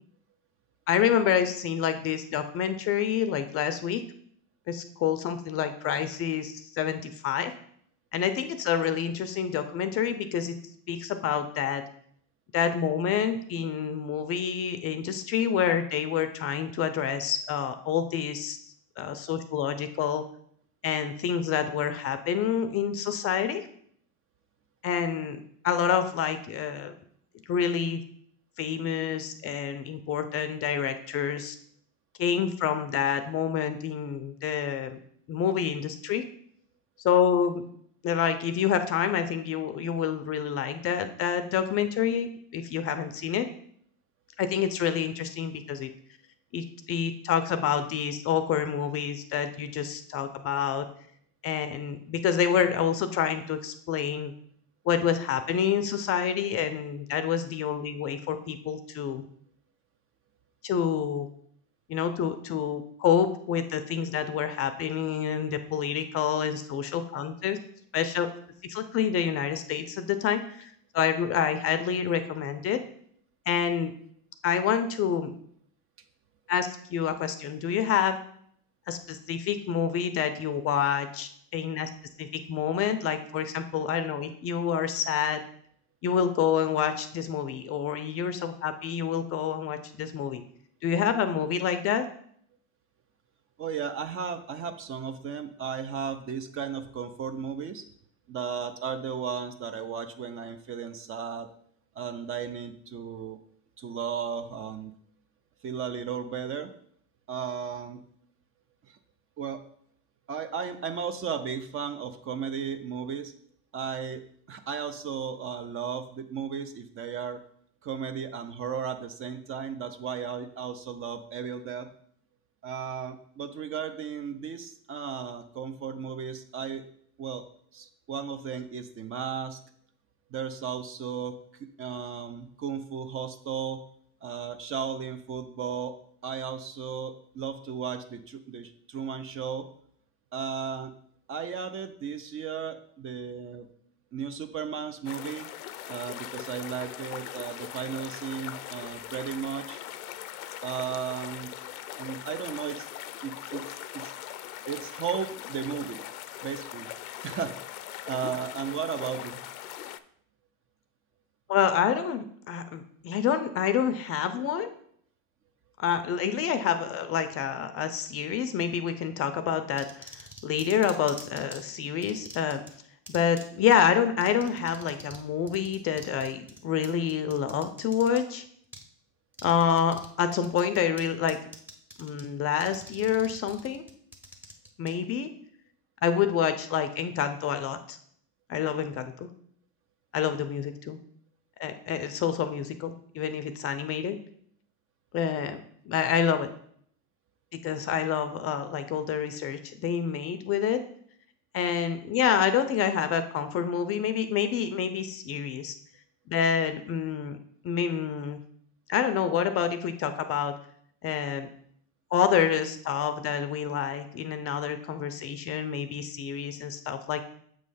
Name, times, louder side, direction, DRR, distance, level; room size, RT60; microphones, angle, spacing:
voice 1, 0.9-4.0 4.7-7.5 8.1-10.6 10.9-11.8 12.5-18.6 19.0-20.2 20.8-23.7 24.8-26.9 27.5-28.0 28.6-31.6 32.2-35.0 35.3-36.2 37.0-37.6 38.0-43.5 44.4-45.9 46.5-50.9 51.4-54.3 54.9-59.2 60.6-61.3 61.9-67.6 67.9-68.3 68.6-72.8 73.5-73.9 74.4-75.4 76.5-78.2 78.9-81.9 82.2-85.4 86.0-90.4 90.8-92.0 161.5-164.7 165.8-172.6 173.1-178.4 179.4-181.4 182.0-183.9 184.8-185.3 186.0-188.0 188.5-189.3 190.1-191.0 191.6-194.2 195.1-196.5 197.6-200.8 201.5-205.7 206.3-207.4 207.6-208.4 208.9-210.5 211.0-211.5 212.1-217.2, left 8 dB, 35° left, 10 dB, 0.5 m, -27 dB
voice 2, 93.6-97.8 98.3-101.5 102.0-103.4 103.8-104.9 105.6-106.7 107.3-108.0 108.8-109.0 109.4-109.6 110.3-113.3 113.7-117.4 117.8-121.9 122.6-126.8 127.2-127.4 127.7-129.6 130.3-133.8 134.2-135.9 136.2-139.7 140.3-140.9 141.3-143.7 144.1-145.5 145.9-149.8 150.6-151.5 152.0-152.8 153.2-154.1 154.7-156.0 156.4-156.9 157.2-159.4, right 7 dB, 30° right, 9 dB, 0.5 m, -35 dB
sound 1, 145.1-160.0, left 12 dB, 85° left, 0.6 m, -40 dB
sound 2, 169.8-171.6 172.0-172.7 173.1-173.4 173.7-173.8 174.2-175.2 175.5-178.2 178.7-178.8 179.3-180.1 180.3-181.0 181.3-182.2 182.5-184.9, equal, 5° right, 0.8 m, -45 dB
7.4 x 3.1 x 5.5 m, 0.62 s
supercardioid pair, 115°, 42 cm